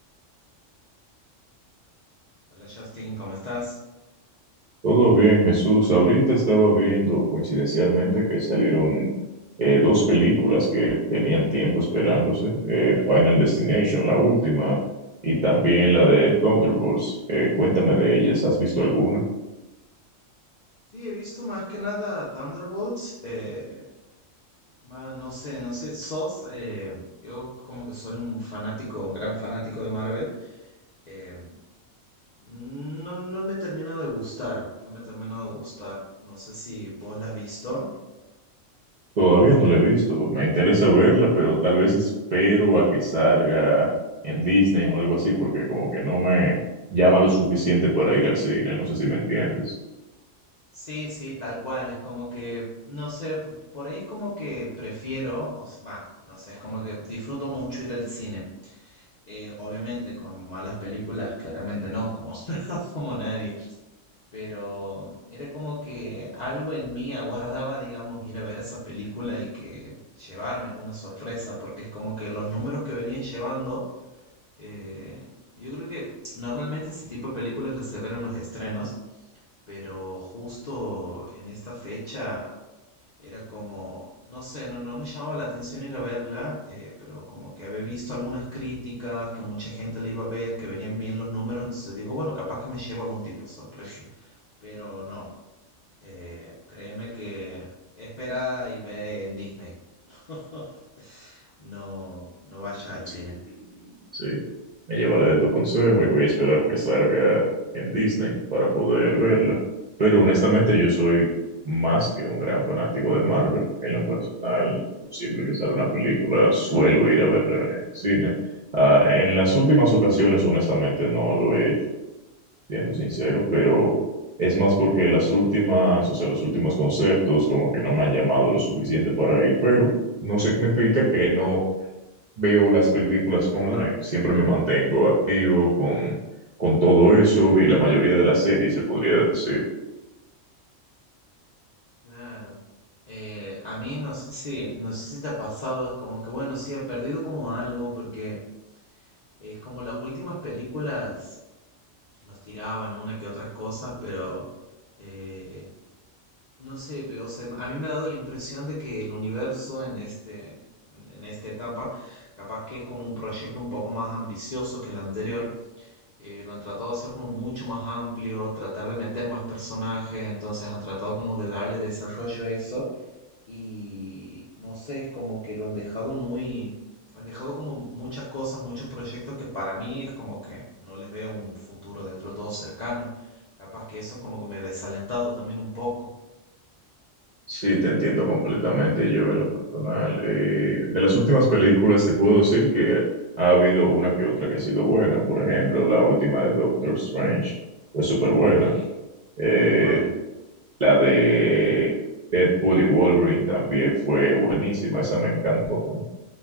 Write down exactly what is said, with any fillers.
Hola Justin, ¿cómo estás? Todo bien, Jesús. Ahorita estaba viendo coincidencialmente que salieron eh, dos películas que tenían tiempo esperándose, eh, Final Destination, la última, y también la de Thunderbolts. Eh, cuéntame de ellas, ¿has visto alguna? Sí, he visto más que nada Thunderbolts. Eh, ma- no sé, no sé, sos, eh, yo como que soy un fanático, un gran fanático de Marvel. eh, no, no me termina de gustar, no me termina de gustar. No sé si vos la has visto. Todavía no la he visto, me interesa verla, pero tal vez espero a que salga en Disney o algo así, porque como que no me llama lo suficiente para ir al cine, no sé si me entiendes. Sí, sí, tal cual. Es como que, no sé, por ahí como que prefiero, o sea, va, no sé, es como que disfruto mucho ir al cine. Eh, obviamente con malas películas, claramente no, como, como nadie. Pero era como que algo en mí aguardaba, digamos, ir a ver esa película y que llevarme alguna sorpresa, porque es como que los números que venían llevando, eh, yo creo que normalmente ese tipo de películas las se ven en los estrenos, pero justo en esta fecha era como, no sé, no, no me llamaba la atención ir a verla, eh, pero como que había visto algunas críticas, que mucha gente la iba a ver, que venían bien los números, entonces digo, bueno, capaz que me lleva algún tipo de sorpresa. Pero no, eh, créeme que espera y ve en Disney. No, no vaya al cine. Sí, me llevaré de tu consejo y voy a esperar que salga en Disney para poder verla. Pero honestamente yo soy más que un gran fanático de Marvel. En lo personal, siempre que sale una película suelo ir a verla en el cine. Ah, en las últimas ocasiones honestamente no lo he hecho, siendo sincero, pero es más porque las últimas, o sea, los últimos conceptos como que no me han llamado lo suficiente para ir, pero no significa que no veo las películas online, siempre me mantengo activo con, con todo eso y la mayoría de las series se podría decir. Claro. Eh, a mí no sé si, no sé si te ha pasado, es como que bueno, sí he perdido como algo, porque es como las últimas películas nos tiraban una que otras cosas, pero eh, no sé, pero, o sea, a mí me ha dado la impresión de que el universo en este, en esta etapa, capaz que es como un proyecto un poco más ambicioso que el anterior. Eh, lo han tratado de hacer como mucho más amplio, tratar de meter más personajes, entonces han tratado como de darle desarrollo a eso y no sé, es como que lo han dejado muy, han dejado como muchas cosas, muchos proyectos que para mí es como que no les veo un futuro dentro de todo cercano. Capaz que eso como que me ha desalentado también un poco. Sí, te entiendo completamente. Yo, en lo personal, eh, de las últimas películas te puedo decir que ha habido una que otra que ha sido buena. Por ejemplo, la última de Doctor Strange fue súper buena. Eh, la de Deadpool y Wolverine también fue buenísima, esa me encantó.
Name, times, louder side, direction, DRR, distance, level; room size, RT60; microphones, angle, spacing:
voice 1, 2.5-3.8 20.9-23.9 24.8-30.7 31.1-31.6 32.4-37.9 50.7-63.7 64.3-73.9 74.6-78.9 79.7-82.5 83.2-94.3 94.6-95.3 96.0-97.7 98.0-99.7 100.0-103.4 142.0-142.6 143.1-148.4 149.4-151.4 152.2-154.5 155.0-155.7 156.6-160.6 160.9-165.5 165.8-173.0 173.5-176.7 177.1-186.1 198.6-198.9 199.6-200.1, equal, 55° left, -8 dB, 0.5 m, -33 dB
voice 2, 4.8-9.1 9.6-14.8 15.2-19.2 39.2-43.9 44.2-46.6 46.9-49.7 104.1-104.4 104.9-107.4 107.7-109.6 110.0-111.3 111.6-114.8 115.1-118.3 118.7-121.7 122.7-123.9 124.4-129.9 130.2-131.6 132.4-136.2 136.6-139.6 187.5-193.0 193.4-197.5 197.9-198.7 199.4-200.0 200.8-201.9 202.3-206.0, right 1 dB, 55° right, -7 dB, 0.5 m, -20 dB
2.4 x 2.1 x 3.4 m, 1.0 s
omnidirectional pair, 1.3 m